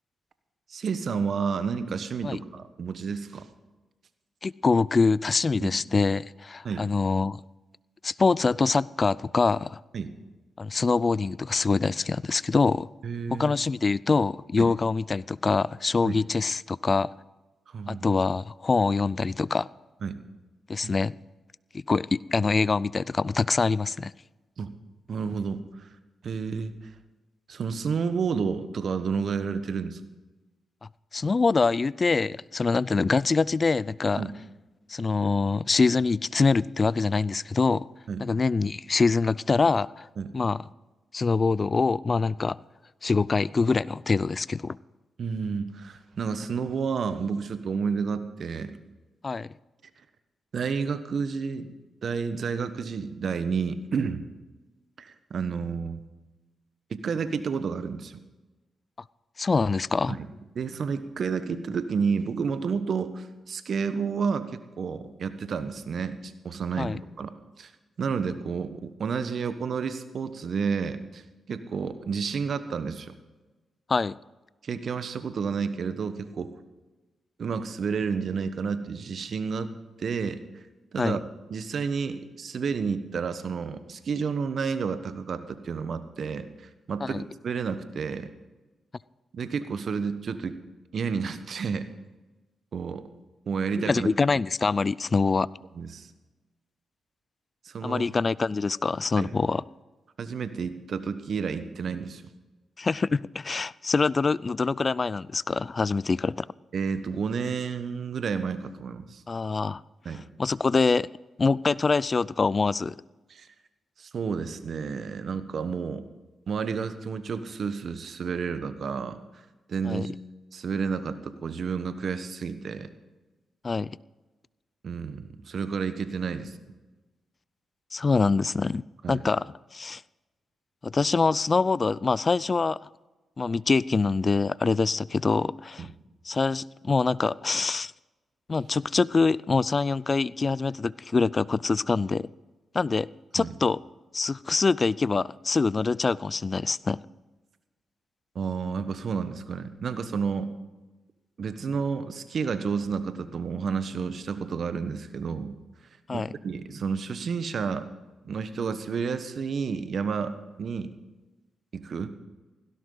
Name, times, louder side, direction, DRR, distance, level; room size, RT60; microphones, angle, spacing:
voice 1, 0.7-3.5 5.6-5.7 6.6-6.8 9.9-10.1 13.0-13.5 14.6-14.7 16.0-16.2 17.7-18.1 20.0-20.2 24.6-24.7 25.1-25.9 26.2-26.7 27.5-30.0 34.2-34.3 38.1-38.2 40.2-40.3 45.2-48.8 50.5-51.7 52.0-54.2 55.0-56.0 56.9-58.2 60.1-60.3 60.5-67.3 67.6-67.7 68.0-71.2 71.5-73.1 74.6-76.5 77.4-79.7 80.0-80.6 80.9-81.2 81.5-86.5 86.9-88.3 89.3-90.6 90.9-91.9 92.7-93.0 93.5-94.1 95.7-96.1 97.6-98.1 99.2-99.3 100.2-102.2 106.7-109.2 110.0-110.2 113.3-113.5 114.0-116.0 116.5-119.2 119.7-120.1 120.5-122.9 124.8-126.6 129.0-129.2 135.8-135.9 143.4-143.5 148.3-150.5 151.4-155.6 156.1-157.9 158.2-160.9 161.7-162.1, right 5 dB, 60° right, 11 dB, 1.2 m, -30 dB
voice 2, 4.4-7.4 8.0-9.8 10.6-12.9 13.3-17.1 17.9-19.7 20.7-21.1 21.9-24.1 31.1-34.2 34.9-37.8 38.2-40.1 40.3-40.6 41.1-42.6 43.0-44.8 49.2-49.5 59.4-60.2 66.8-67.0 73.9-74.2 81.0-81.2 87.0-87.2 93.7-95.5 97.8-99.6 102.8-106.5 109.3-109.8 110.4-111.1 111.4-113.0 119.8-120.1 123.6-123.9 127.9-130.0 130.8-132.8 133.4-135.9 136.2-137.9 138.5-142.3 142.7-143.1 143.3-143.8 144.1-147.0 156.1-156.3, left 4 dB, 45° left, 22 dB, 0.4 m, -24 dB
17.0 x 16.0 x 3.9 m, 1.2 s
hypercardioid pair, 40°, 0 cm